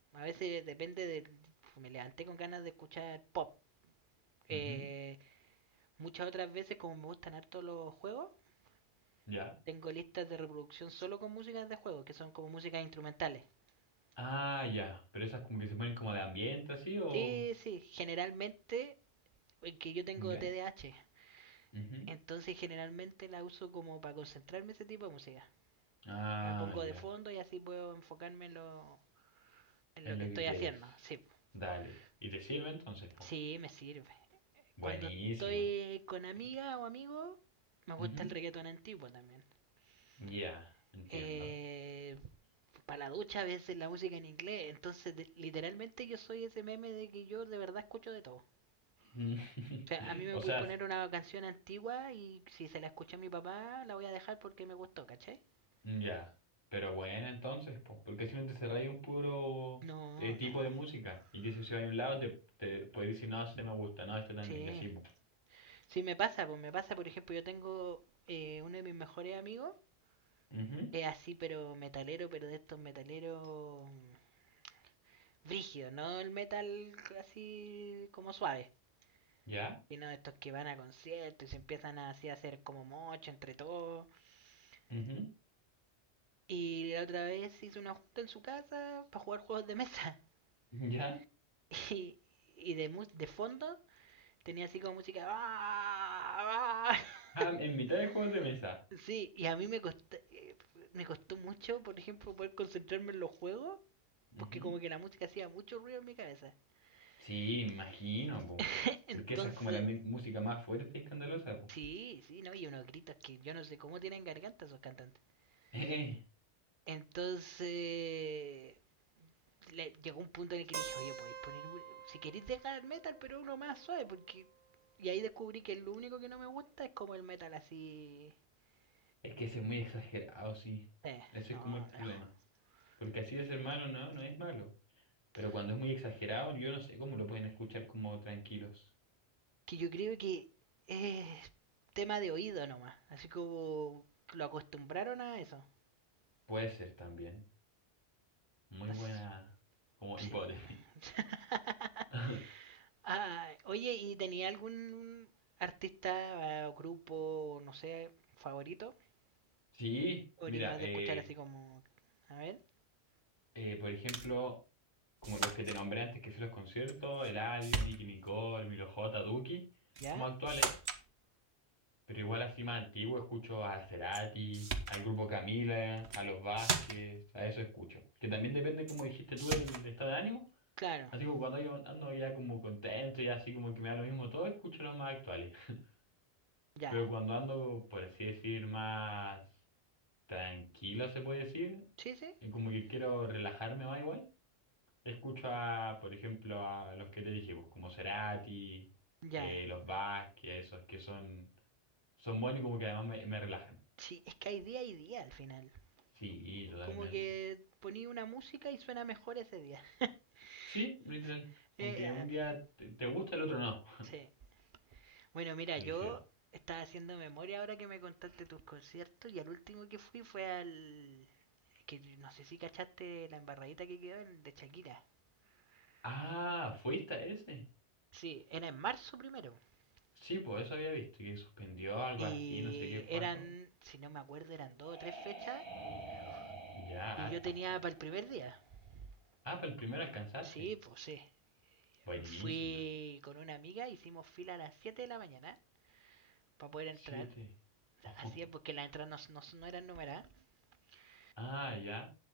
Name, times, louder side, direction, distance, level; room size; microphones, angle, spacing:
voice 1, 0.1-3.5 4.5-5.4 6.0-8.3 9.7-13.5 17.1-18.9 19.6-21.7 22.1-25.5 26.4-29.0 29.4-31.2 31.8-32.0 33.2-34.3 34.8-35.1 35.4-37.4 37.9-39.4 39.9-40.2 41.1-42.3 42.9-48.4 49.9-55.4 59.8-60.6 64.4-64.9 65.5-68.0 68.3-69.8 70.9-74.2 74.6-78.7 79.9-84.8 86.5-90.2 91.7-92.1 92.5-97.4 98.4-98.6 98.9-103.8 104.4-106.5 106.8-107.5 108.6-109.9 111.7-115.1 115.6-115.8 116.9-118.8 119.2-119.3 119.6-124.5 125.0-128.3 131.0-132.2 132.7-133.0 135.3-135.5 139.7-140.4 140.9-141.5 142.0-145.7 148.9-149.3 150.2-155.3 155.6-158.1 158.4-158.9 160.4-161.8 162.3-162.6 170.0-170.3 180.8-181.2 186.8-187.0 192.0-192.3 199.2-199.6 204.0-205.7 206.7-210.9 211.8-212.3 214.0-214.3 214.9-216.2 216.7-221.3 221.9-225.0 225.7-226.0 228.1-229.6 232.2-235.6 236.1-236.5 237.2-238.6 238.9-239.1 240.4-241.3 242.2-245.6 245.9-247.3 248.0-250.3 250.9-251.3, right 7 dB, 50° right, 1.0 m, -43 dB
voice 2, 4.5-4.8 9.3-9.5 14.2-17.4 20.2-20.5 21.7-22.1 26.0-27.0 30.0-30.7 31.5-33.1 34.8-35.6 38.0-38.3 40.2-41.5 49.1-50.6 55.8-56.3 56.7-59.8 60.2-62.3 62.6-65.0 70.5-70.9 79.5-79.8 84.9-85.3 90.7-91.2 97.4-98.8 104.3-104.7 107.2-108.6 109.3-111.6 115.7-116.2 129.2-130.8 131.3-132.3 133.0-134.7 135.3-138.8 146.5-147.4 148.7-149.5 150.0-150.8 152.1-152.4 159.7-161.2 163.5-164.5 165.2-169.7 170.1-170.7 172.1-180.4 181.1-185.8 186.9-189.4 190.3-191.8 192.4-194.2 195.0-198.9 199.4-201.5 202.2-203.8 206.2-207.2 210.6-211.5 211.8-214.1 215.8-216.1 226.0-227.6 230.2-233.4 236.7-237.3 239.4-240.7 242.1-242.7 247.0-247.5 248.0-248.3 251.4-252.1, right 1 dB, 20° left, 3.9 m, -40 dB
Keyboard (musical), 120.7-124.6, right 8 dB, 85° right, 1.5 m, -48 dB
sound 1, 164.1-164.4 165.2-165.8 166.9-167.3 167.6-168.3 169.9-170.2 170.5-171.0 174.1-174.2 174.5-175.1 176.0-176.3 176.6-177.2 178.9-179.0 179.4-179.9, right 5 dB, 70° right, 1.5 m, -38 dB
horror pain, 234.3-238.9, right 3 dB, 25° right, 1.9 m, -49 dB
11.5 x 9.4 x 4.2 m
omnidirectional pair, 1.2 m